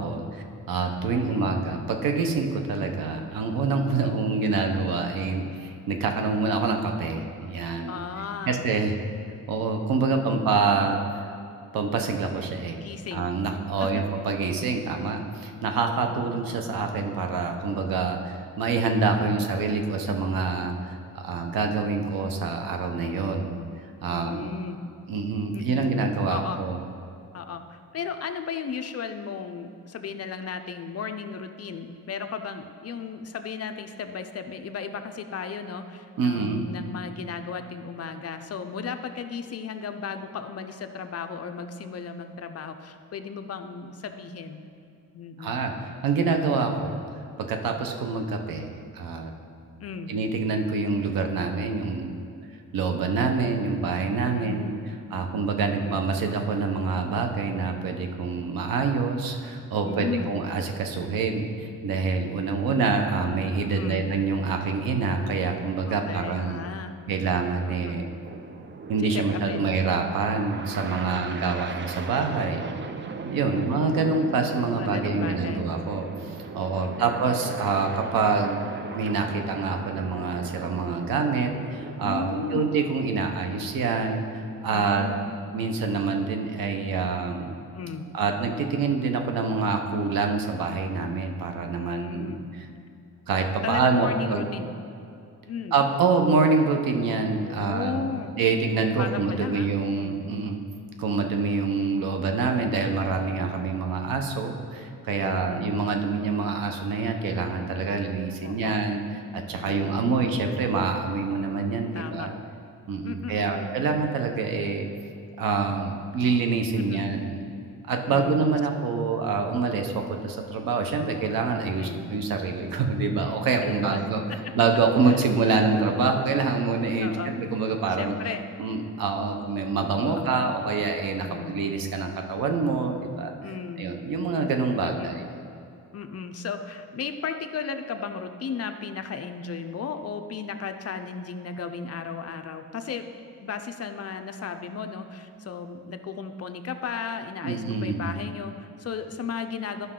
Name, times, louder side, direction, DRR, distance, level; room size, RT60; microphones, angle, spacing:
voice 1, 0.0-7.9 8.5-9.0 9.5-11.3 11.7-12.8 13.1-23.5 24.0-24.5 25.1-26.8 36.2-36.6 45.4-46.9 47.4-49.3 50.1-52.1 52.7-54.7 55.1-66.6 67.1-68.1 68.9-72.7 73.2-78.6 78.9-85.1 85.5-87.5 88.1-92.3 93.3-94.4 95.7-98.1 98.4-100.6 101.0-109.0 109.3-112.3 112.9-114.9 115.4-117.4 117.9-124.2 124.5-128.1 128.6-133.3 133.8-135.3 147.4-148.2, right 4 dB, 85° right, 5 dB, 0.9 m, -26 dB
voice 2, 1.3-1.6 4.0-4.3 7.9-8.7 10.1-10.5 12.8-13.3 13.8-14.1 16.0-16.3 19.1-19.4 24.1-24.8 25.5-25.8 26.3-26.6 27.3-44.6 45.1-45.6 49.8-50.1 54.3-55.0 55.7-56.0 59.8-60.3 63.8-64.1 65.9-67.0 67.8-68.0 69.0-69.7 71.0-71.6 73.4-73.8 74.7-75.6 76.8-77.2 82.0-82.7 84.7-85.4 87.7-88.1 91.8-92.5 93.6-94.7 95.5-95.8 97.4-98.4 98.9-100.2 105.2-105.7 108.4-108.8 109.6-110.3 111.9-112.3 113.0-113.7 116.8-117.1 118.1-118.4 121.7-122.0 123.6-124.0 125.0-125.2 127.0-127.3 128.0-128.5 130.1-130.4 131.2-131.7 133.4-133.9 134.8-135.1 135.9-143.1 143.4-149.9, left 6 dB, 45° left, 8 dB, 0.6 m, -35 dB
sound 1, 68.2-84.2, right 5 dB, 35° right, 0.5 m, -38 dB
12.5 x 5.5 x 3.8 m, 2.5 s
cardioid pair, 110°, 34 cm